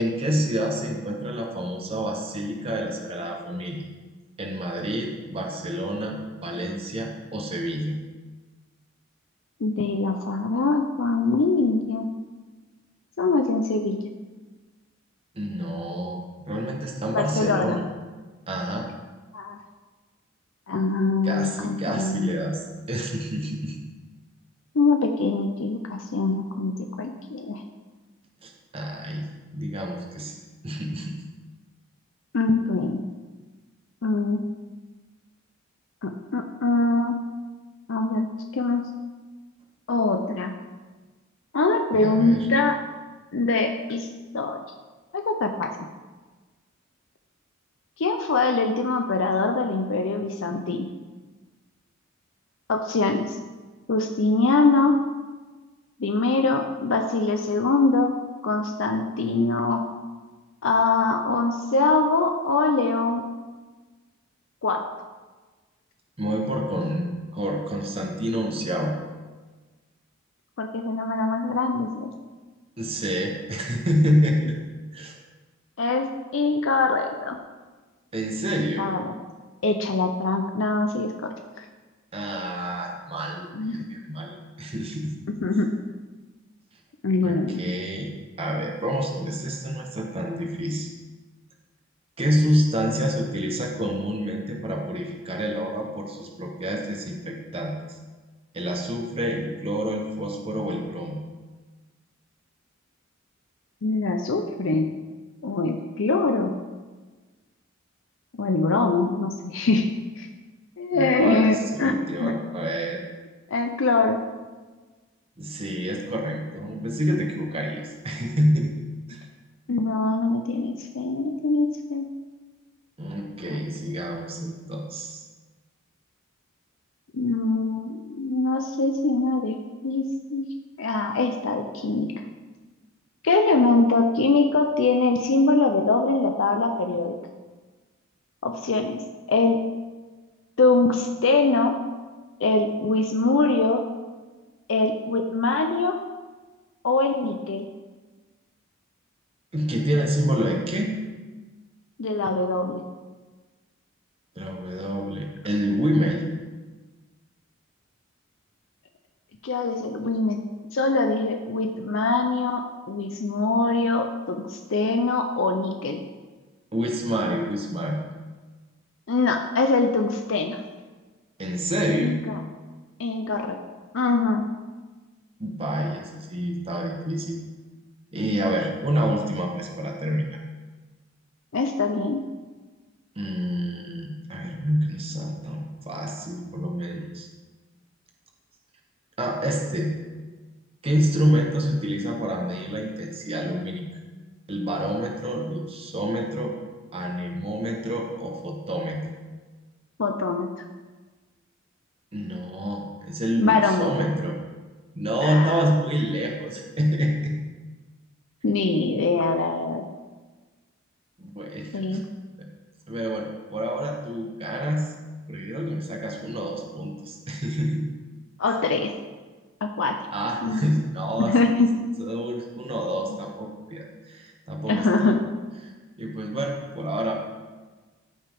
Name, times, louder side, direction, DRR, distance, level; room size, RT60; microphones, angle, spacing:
voice 1, 0.0-3.8 4.4-8.0 15.3-16.2 16.5-17.8 18.5-18.9 21.2-23.8 28.4-30.3 30.6-31.2 42.0-42.5 66.2-68.9 72.8-74.6 74.9-75.2 78.1-78.9 82.1-85.1 87.2-88.1 88.4-90.9 92.2-97.7 98.5-101.2 110.9-113.0 115.4-118.7 119.1-119.3 123.0-125.2 149.5-151.0 154.4-156.2 166.7-168.0 171.4-172.2 175.4-177.4 178.1-180.4 183.2-187.3 189.2-189.9 190.8-193.8 194.5-196.5 196.9-199.0 202.1-204.4 204.9-207.4 211.2-212.0 212.4-212.5 212.9-214.9 215.3-217.9 220.1-221.7 222.0-225.2 225.6-225.7 226.0-227.1, equal, 30° right, 2 dB, 0.9 m, -27 dB
voice 2, 9.6-12.1 13.2-14.0 17.1-17.8 19.3-19.6 20.7-22.3 24.7-27.6 32.3-33.0 34.0-34.4 36.0-37.1 37.9-38.3 38.5-38.9 39.9-40.5 41.5-42.8 43.3-44.1 44.3-44.6 45.1-45.7 48.0-50.9 52.7-53.4 53.9-55.0 56.0-58.1 58.4-59.8 60.6-63.2 64.6-64.9 70.6-72.1 75.8-77.4 78.8-79.1 79.6-81.7 83.5-83.8 85.3-85.7 87.0-87.6 103.8-104.9 105.4-106.5 108.4-109.9 110.2-110.3 110.8-112.3 113.5-114.2 119.7-122.1 127.1-129.6 129.8-130.5 130.8-132.1 133.2-137.1 138.4-139.0 139.3-139.6 140.6-141.8 142.4-143.8 144.7-146.0 146.8-147.6 152.0-152.8 159.4-160.4 160.7-166.0 169.1-170.6 171.9-172.4 173.0-173.6 173.9-174.4 181.5-182.2 200.0-200.5 203.4-204.1 205.2-205.7 208.4-209.9 211.7-212.0 218.4-218.9 219.6-220.0 220.4-220.7 221.2-221.7 224.7-225.2, left 3 dB, 70° left, 5 dB, 0.6 m, -23 dB
14.0 x 5.8 x 3.5 m, 1.3 s
head